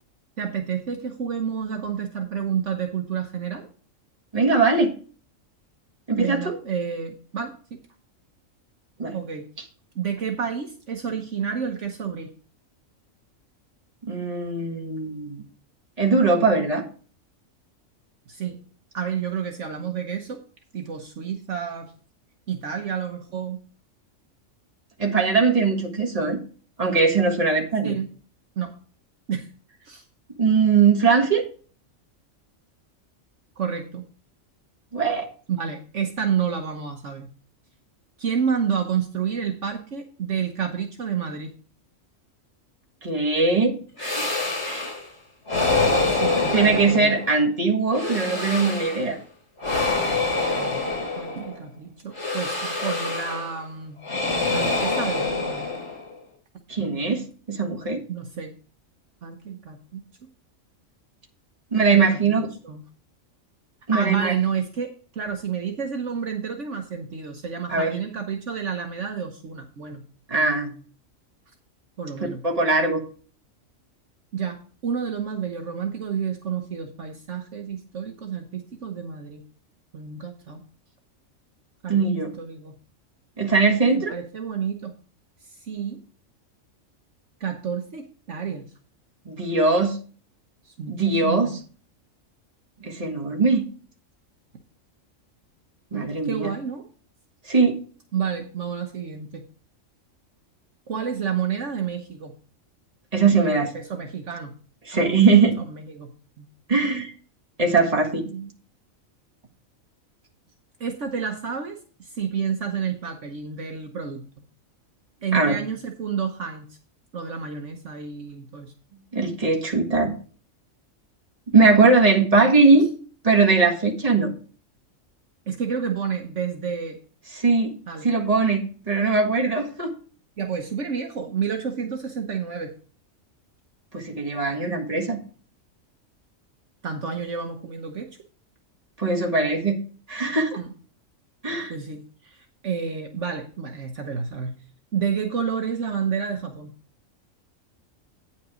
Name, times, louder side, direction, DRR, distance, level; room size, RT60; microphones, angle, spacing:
voice 1, 0.4-3.7 6.2-7.5 9.1-9.4 9.9-12.3 18.3-18.6 18.9-20.4 20.7-21.9 22.5-23.6 27.8-28.1 28.6-28.7 29.3-29.5 29.8-30.0 33.6-34.0 35.5-37.3 38.2-41.5 46.1-47.1 50.6-50.9 51.1-54.0 54.5-55.6 58.1-58.5 59.2-60.0 61.9-62.8 63.9-70.0 70.4-70.6 72.0-72.4 74.3-79.4 79.9-80.6 81.8-82.7 83.8-84.9 85.6-86.0 87.4-88.6 90.6-91.6 95.9-96.8 98.1-99.4 100.9-102.3 103.4-104.5 104.9-105.1 105.6-106.1 106.4-106.5 108.3-108.5 110.8-114.2 115.2-116.7 117.1-118.7 125.5-127.0 127.9-128.0 130.4-132.7 136.8-138.1 140.6-140.7 141.7-144.5 144.9-146.7, right 7 dB, 65° right, 3 dB, 1.3 m, -30 dB
voice 2, 4.3-4.9 6.1-6.6 9.0-9.2 14.0-15.4 16.0-16.8 25.0-26.4 26.8-27.9 30.4-31.4 34.9-35.3 43.0-44.2 44.6-44.9 46.5-49.2 56.7-58.0 61.7-62.5 63.9-64.4 67.7-67.9 70.3-70.7 72.4-73.0 81.9-82.3 83.4-84.2 89.3-90.0 90.9-91.5 92.8-93.7 95.9-96.5 97.5-97.8 103.1-103.7 104.9-105.6 106.7-107.1 107.6-108.2 115.3-115.6 119.1-120.2 121.5-122.9 123.2-124.3 127.3-127.7 128.0-129.9 133.9-135.2 139.0-139.8 140.1-140.6 141.4-141.7, right 4 dB, 30° right, 2 dB, 1.8 m, -20 dB
sound 1, 44.0-45.1 45.5-47.5 47.9-49.1 49.6-51.6 52.1-53.6 54.0-56.2, left 3 dB, 50° left, 3.6 m, -26 dB
9.3 x 5.8 x 5.0 m, 0.40 s
omnidirectional pair, 1.4 m